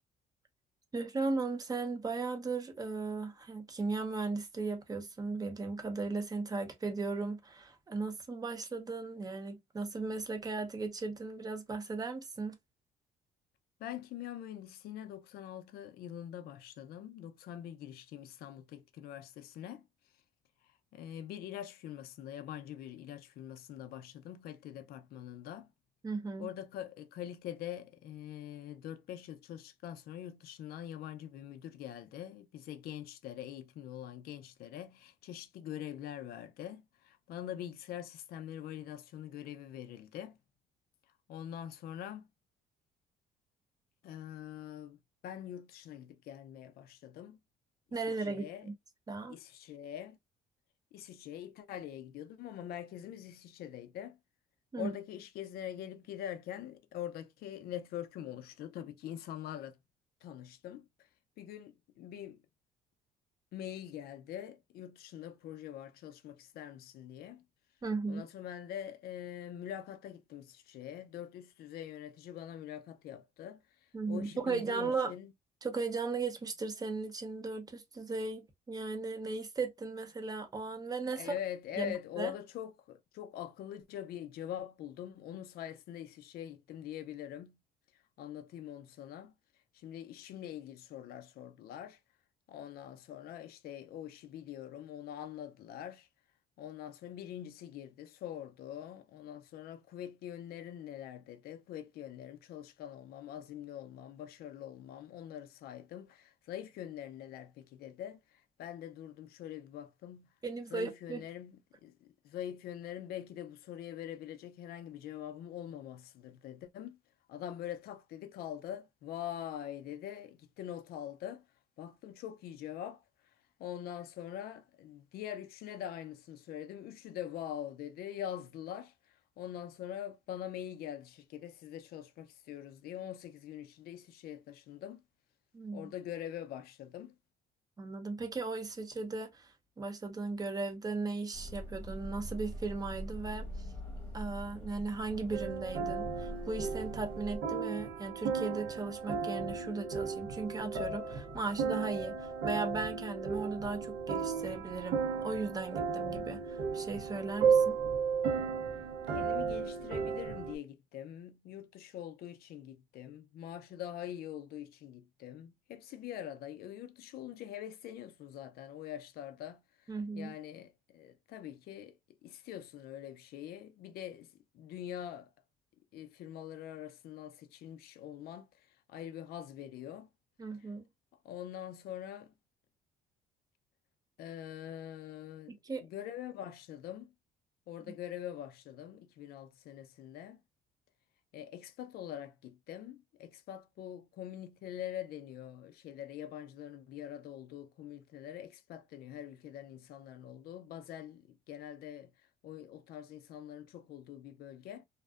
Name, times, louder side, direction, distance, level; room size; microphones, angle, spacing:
voice 1, 0.9-12.5 26.0-26.5 47.9-48.7 49.1-49.4 54.7-54.9 67.8-68.3 73.9-75.1 75.6-81.4 81.8-82.3 110.4-111.2 135.5-135.9 137.8-143.5 144.1-157.8 169.9-170.3 180.4-180.9 185.6-185.8, right 3 dB, 20° right, 0.6 m, -37 dB
voice 2, 13.8-19.9 20.9-25.7 26.4-40.4 41.3-42.3 44.0-45.0 45.2-47.4 48.3-48.7 49.3-50.2 50.9-54.2 54.8-59.8 60.2-60.9 61.4-62.4 63.5-67.4 68.1-73.6 74.1-75.3 81.2-87.6 88.2-89.3 89.7-92.0 92.5-96.1 96.6-110.3 110.7-111.5 111.8-117.0 117.3-121.4 121.8-123.0 123.6-135.0 135.7-137.1 159.1-172.0 172.2-175.3 175.9-180.1 181.2-182.3 184.2-187.1 187.7-190.4 191.3-202.1 202.4-204.8, left 11 dB, 65° left, 0.4 m, -44 dB
sound 1, 141.3-147.4, equal, 10° left, 1.0 m, -43 dB
Friedrichshain (short version), 145.3-160.6, right 6 dB, 85° right, 0.7 m, -34 dB
2.6 x 2.1 x 2.3 m
cardioid pair, 110°, 17 cm